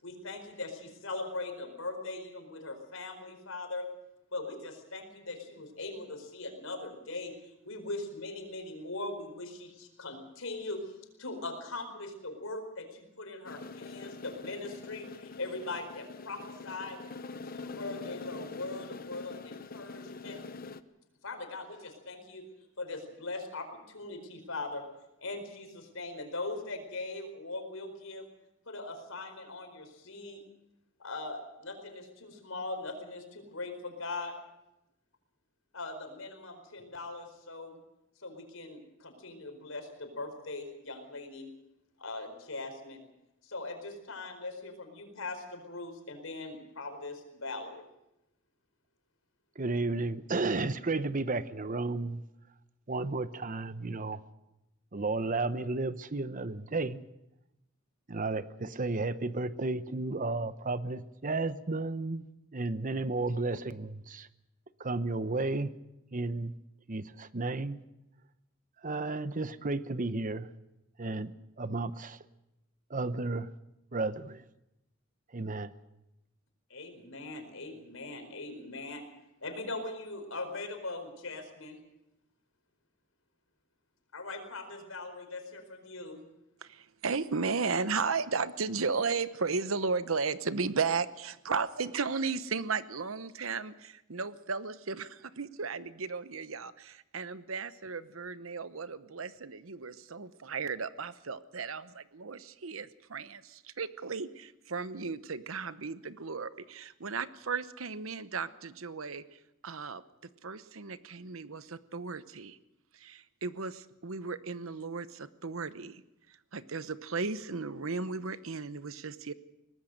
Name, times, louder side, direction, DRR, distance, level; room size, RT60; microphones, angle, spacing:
voice 1, 0.0-3.9 4.3-17.0 17.4-20.4 21.2-22.5 22.8-24.8 25.2-28.3 28.6-30.4 31.0-34.3 35.7-37.8 38.2-41.5 42.0-43.0 43.4-47.8 76.7-79.1 79.4-81.8 84.1-86.2, left 2 dB, 85° left, 6 dB, 4.7 m, -40 dB
sound 1, 13.5-20.8, left 3 dB, 45° left, 0.8 m, -44 dB
voice 2, 49.6-52.2 52.9-54.2 54.9-57.0 58.1-62.2 62.5-64.3 64.8-65.7 66.1-66.5 66.9-67.8 68.8-70.5 71.0-71.3 71.6-72.2 72.9-73.5 73.9-74.4 75.3-75.7, right 3 dB, 40° right, 14 dB, 0.9 m, -33 dB
voice 3, 86.6-109.2 109.6-110.0 110.4-112.6 113.0-116.0 116.5-119.3, right 4 dB, 80° right, 14 dB, 1.0 m, -35 dB
22.5 x 19.5 x 6.6 m, 0.89 s
head